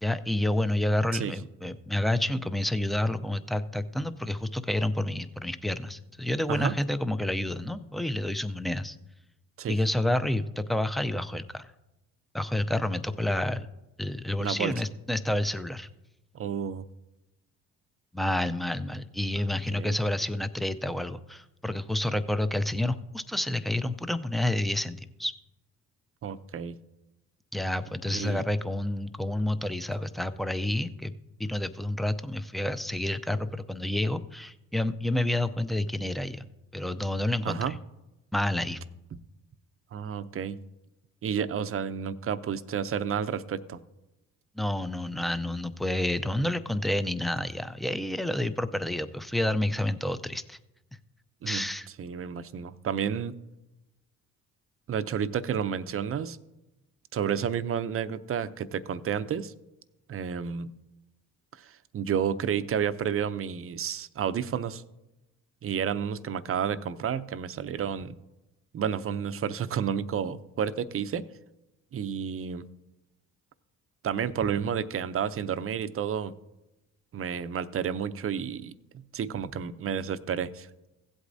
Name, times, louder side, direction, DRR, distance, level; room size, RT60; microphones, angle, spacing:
voice 1, 0.0-9.0 9.7-11.7 12.3-13.7 14.0-15.9 18.1-25.3 27.5-31.1 31.4-36.4 36.7-37.7 38.3-38.8 44.6-50.6 51.5-51.9, left 1 dB, ahead, 12 dB, 0.5 m, -29 dB
voice 2, 14.4-14.7 16.3-16.8 19.7-19.9 26.2-26.8 28.1-28.4 37.5-37.7 39.9-40.6 41.2-43.8 51.4-51.6 52.0-53.3 54.9-56.4 57.1-59.5 60.1-60.7 61.6-64.8 65.6-68.2 68.7-71.2 71.9-72.7 74.0-76.3 77.1-78.7 79.1-80.7, right 8 dB, 40° right, 12 dB, 0.6 m, -31 dB
16.0 x 8.1 x 2.7 m, 0.96 s
supercardioid pair, 75°, 35 cm